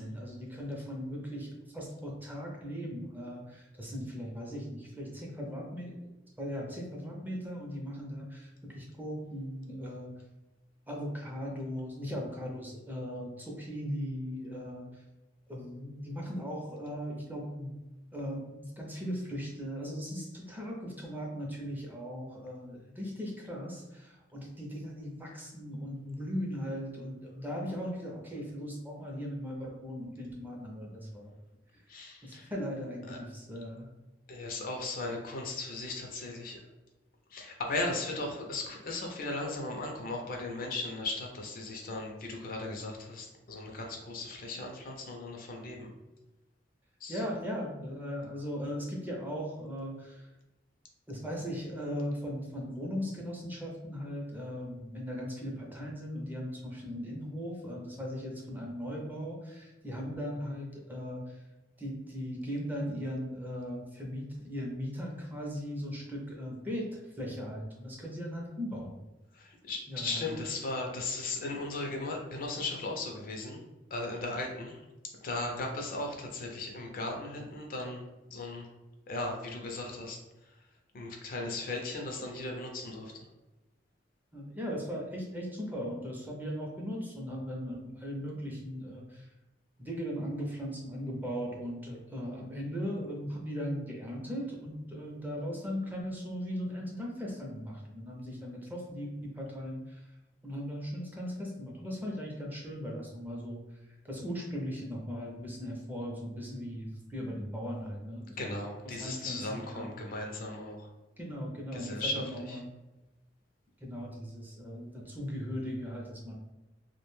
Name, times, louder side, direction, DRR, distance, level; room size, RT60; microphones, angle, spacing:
voice 1, 0.0-6.0 6.4-10.1 10.9-14.9 15.5-17.7 18.1-31.3 32.2-33.9 47.1-50.3 51.1-61.4 61.8-69.0 69.9-70.4 84.3-89.3 89.8-100.0 100.4-103.7 104.0-108.4 108.8-110.1 111.2-112.7 113.8-116.3, equal, 10° right, -2 dB, 0.5 m, -38 dB
voice 2, 31.9-32.5 33.1-33.2 34.3-36.6 37.3-45.9 47.0-47.2 69.4-73.6 73.9-74.8 75.2-78.0 78.3-78.7 79.1-80.2 80.9-83.1 108.4-110.8 111.7-112.2 112.5-112.6, left 2 dB, 50° left, 2 dB, 0.4 m, -37 dB
2.4 x 2.1 x 3.1 m, 1.0 s
head